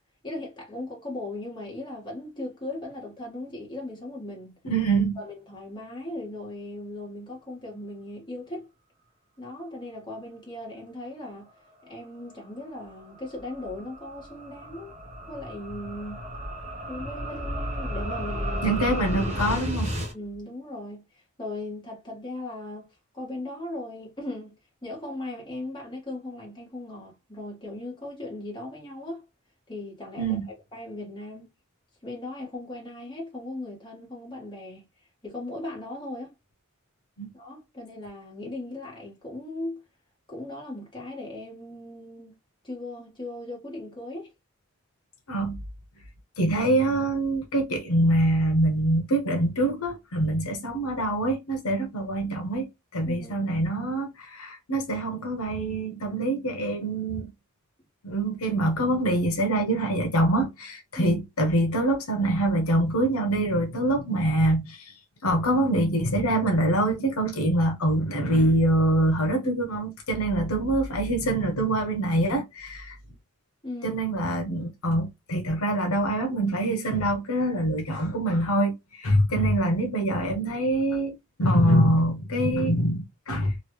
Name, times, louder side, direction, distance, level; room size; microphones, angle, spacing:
voice 1, 0.2-4.6 5.2-8.7 9.4-11.5 11.8-15.0 15.3-16.3 16.9-18.8 20.1-22.9 23.1-29.2 29.7-31.5 32.0-34.8 35.2-36.3 37.3-39.8 40.3-42.4 42.6-44.3 53.0-53.5 61.0-61.2 73.6-74.0, left 1 dB, 20° left, 1.4 m, -38 dB
voice 2, 4.6-5.2 18.6-19.9 30.2-30.5 37.2-37.3 45.3-45.6 46.4-57.3 58.0-64.9 65.2-73.0 73.8-83.6, right 1 dB, 75° left, 0.8 m, -24 dB
sound 1, 12.3-20.1, equal, 30° right, 0.8 m, -33 dB
3.1 x 2.4 x 3.0 m
head